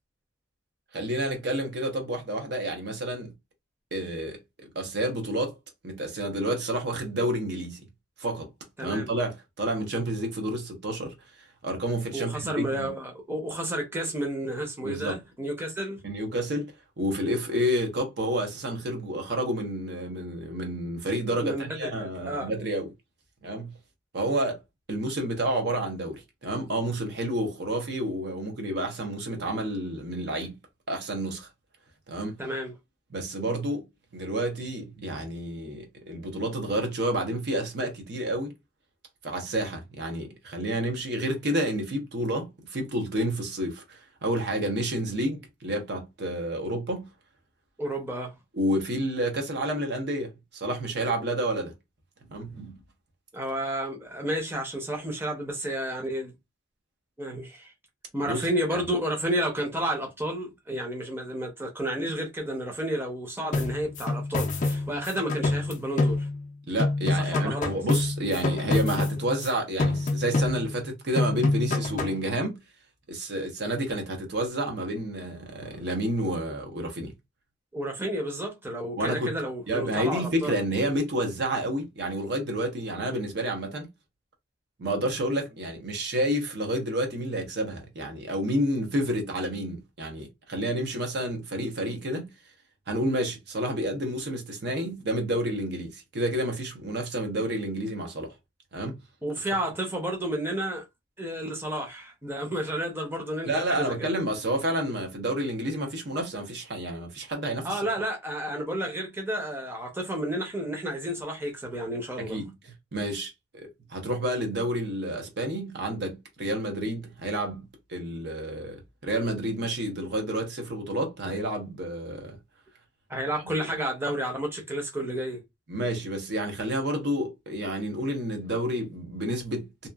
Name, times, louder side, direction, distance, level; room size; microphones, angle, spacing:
voice 1, 0.9-3.3 3.9-5.6 5.8-7.8 8.2-8.5 8.8-12.9 14.8-15.2 16.0-22.9 23.4-23.7 24.1-24.6 24.9-30.6 30.9-31.5 32.1-32.4 33.1-33.8 34.1-38.5 39.2-47.1 48.5-51.7 52.3-52.8 58.2-58.9 66.7-72.6 73.1-77.1 78.9-79.3 79.7-83.9 84.8-92.3 92.9-98.3 98.7-99.0 103.5-107.9 112.2-122.4 123.6-123.7 125.7-129.9, right 1 dB, 60° right, 0.7 m, -30 dB
voice 2, 8.8-9.1 12.1-16.0 21.3-22.5 32.4-32.7 47.8-48.3 53.3-56.3 57.2-57.7 58.1-66.3 67.2-67.7 77.7-80.5 99.2-100.8 101.2-104.1 107.6-112.4 123.1-125.4, right 1 dB, 10° right, 0.7 m, -31 dB
sound 1, 63.5-66.5 66.8-69.5 69.8-70.9 71.2-72.2, left 2 dB, 40° left, 0.5 m, -27 dB
2.8 x 2.3 x 2.3 m
head